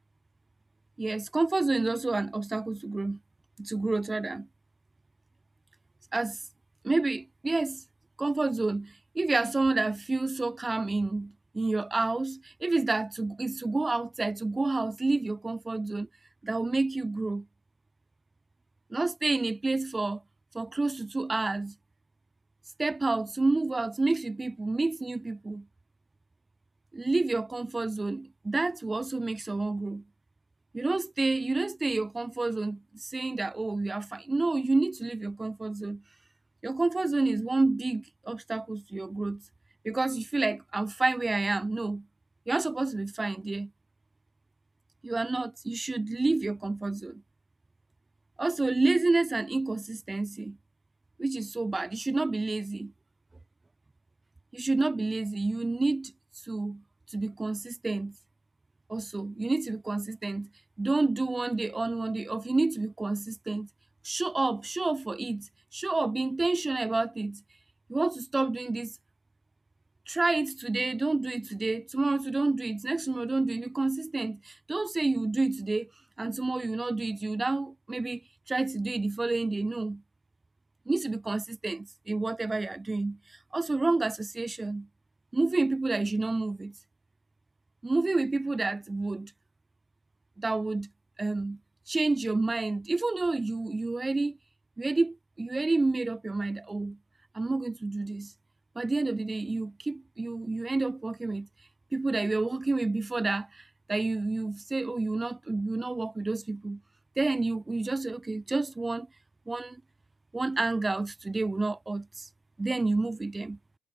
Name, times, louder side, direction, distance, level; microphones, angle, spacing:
voice 1, 1.0-3.2 3.6-4.5 6.1-6.4 6.8-7.8 8.2-16.1 16.4-17.5 18.9-20.2 20.5-21.7 22.8-25.7 26.9-30.0 30.7-36.0 36.6-39.4 39.8-42.1 42.5-43.7 45.0-47.2 48.4-50.6 51.2-52.9 54.5-56.1 56.5-56.8 57.1-58.1 58.9-60.5 60.8-63.7 64.0-65.5 65.7-67.4 67.9-68.9 70.1-75.9 76.2-78.2 78.5-80.0 80.9-84.9 85.3-86.7 87.8-89.3 90.4-90.9 91.2-91.6 91.9-94.4 94.8-97.0 97.3-98.3 98.7-101.5 101.9-106.8 107.2-109.1 109.5-109.8 110.3-112.3 112.6-113.6, right 3 dB, 20° right, 3.0 m, -29 dB
cardioid pair, 90°, 0 cm